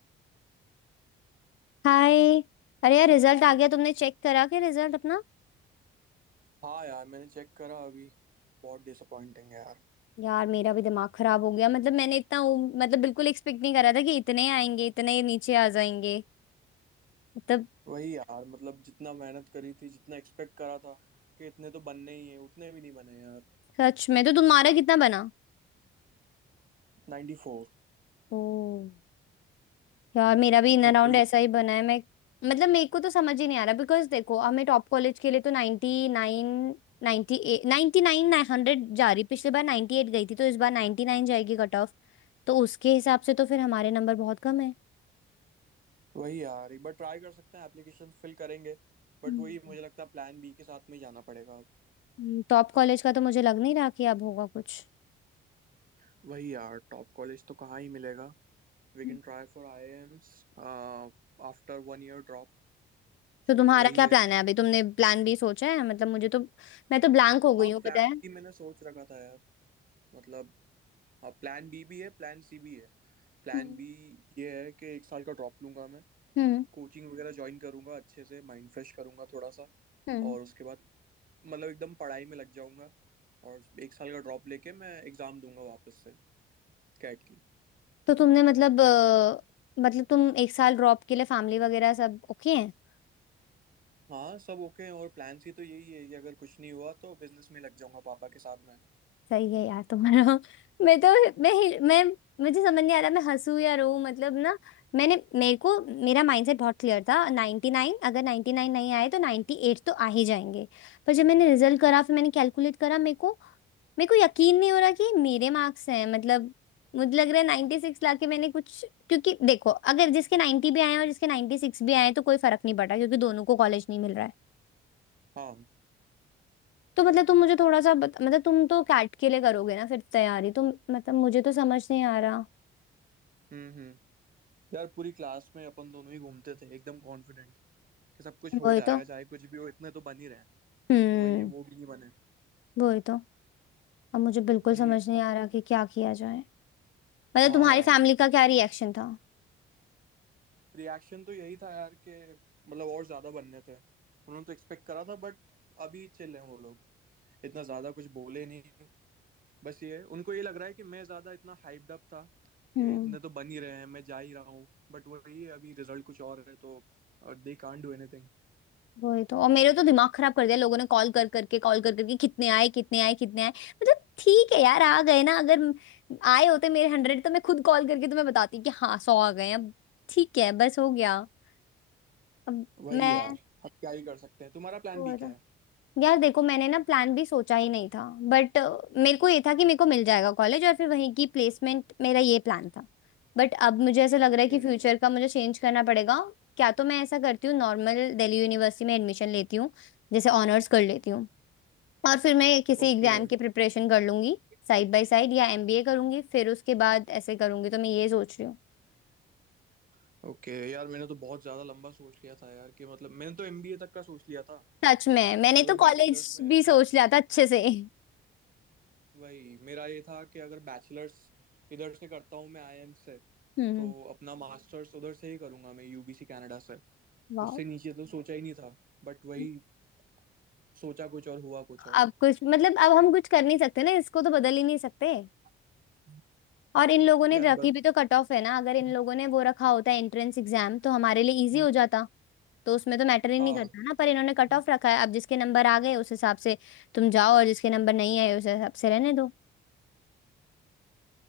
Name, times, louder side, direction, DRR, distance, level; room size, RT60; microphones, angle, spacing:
voice 1, 1.8-2.4 2.8-5.2 10.2-16.2 17.5-17.7 23.8-25.3 28.3-28.9 30.1-32.0 32.4-36.8 37.0-41.9 42.5-44.7 49.3-49.5 52.2-54.8 59.0-59.2 63.5-66.5 66.9-68.2 73.5-73.7 76.4-76.7 80.1-80.3 88.1-89.4 89.8-92.7 99.3-100.4 100.8-104.6 104.9-113.3 114.0-116.5 116.9-124.3 127.0-132.4 138.6-139.0 140.9-141.5 142.8-143.2 144.1-146.4 147.3-149.2 162.8-163.2 169.0-175.8 176.1-179.7 180.1-181.3 182.5-182.7 182.9-183.2 185.0-185.3 186.0-192.9 193.4-199.7 200.1-201.3 202.0-204.4 204.7-208.6 214.8-217.9 223.6-223.9 227.3-227.6 229.4-229.5 231.9-235.3 236.7-242.1 242.7-246.6 246.9-249.3, left 14 dB, 75° left, 0.8 m, -24 dB
voice 2, 6.6-8.1 8.6-9.8 17.9-21.0 21.4-23.4 27.1-27.7 31.0-31.2 46.1-48.8 49.2-51.6 56.0-58.3 58.9-61.1 61.4-62.5 63.5-64.2 67.6-69.4 70.1-70.5 71.2-72.9 73.4-76.0 76.7-79.7 80.2-80.8 81.4-82.9 83.4-86.2 87.0-87.4 94.1-98.8 125.4-125.7 133.5-134.0 134.7-137.5 138.2-140.4 141.1-142.1 144.6-145.2 147.5-147.9 150.7-152.4 152.6-153.8 154.3-155.4 155.8-156.8 157.4-158.9 159.6-162.3 162.8-166.8 167.2-168.3 182.8-185.4 194.5-194.7 202.7-203.3 210.2-214.6 215.6-216.8 219.1-221.3 221.7-223.2 223.8-226.8 227.4-228.8 229.0-229.6 230.8-232.0 236.1-236.2 237.3-237.7 238.9-239.0 241.5-241.7 243.4-243.7 244.5-244.6, right 7 dB, 45° right, 2.2 m, -43 dB
open air
cardioid pair, 90°, 20 cm